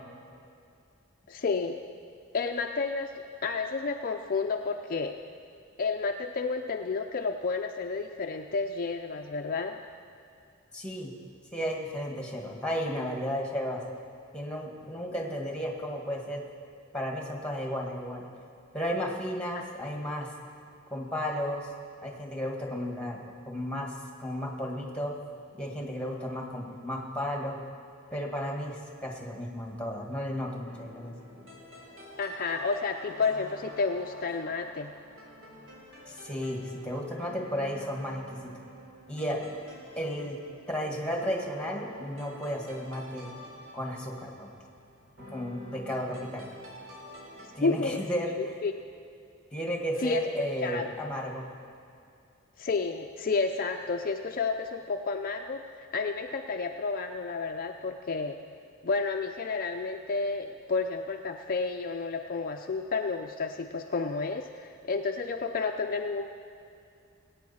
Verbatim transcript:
Sí, el mate yo a veces me confundo porque el mate tengo entendido que lo pueden hacer de diferentes hierbas, ¿verdad? Sí, sí, hay diferentes hierbas. Hay una variedad de hierbas que no- nunca entenderías cómo puede ser. Para mí son todas iguales, igual. Pero hay más finas, hay más con palos, hay gente que le gusta con, la- con más, con más polvito y hay gente que le gusta más con más palo. Pero para mí es casi lo mismo en todas, no le noto mucha diferencia. Ajá, o sea, a ti, por ejemplo, si te gusta el mate. Sí, si te gusta el mate, por ahí sos más exquisito. Y eh, el tradicional tradicional no puede hacer el mate con azúcar, porque es como un pecado capital. Tiene que Sí, ser, sí, tiene que sí he ser eh, escuchado. amargo. Sí, sí, exacto. Sí he escuchado que es un poco amargo. A mí me encantaría probarlo, la verdad, porque, bueno, a mí generalmente, por ejemplo, el café yo no le pongo azúcar, me gusta así pues como es. Entonces yo creo que no tendré ningún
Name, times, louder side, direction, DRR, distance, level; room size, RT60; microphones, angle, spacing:
voice 1, 1.3-1.8 2.3-3.1 3.4-5.1 5.8-9.8 32.2-34.9 47.6-48.1 48.4-48.7 50.0-50.9 52.6-58.4 58.8-66.3, left 4 dB, 45° left, 4 dB, 0.5 m, -31 dB
voice 2, 10.7-11.1 11.5-13.8 14.3-16.4 16.9-18.3 18.7-20.3 20.9-21.7 22.0-23.9 24.2-25.1 25.5-27.6 28.1-31.2 36.1-38.5 39.1-39.4 39.9-40.4 40.7-43.3 43.7-44.5 45.3-46.5 47.5-48.5 49.5-51.4, equal, 5° left, 1 dB, 1.6 m, -33 dB
sound 1, 30.7-47.5, equal, 75° right, 3.7 m, -48 dB
20.0 x 8.8 x 4.3 m, 2.5 s
head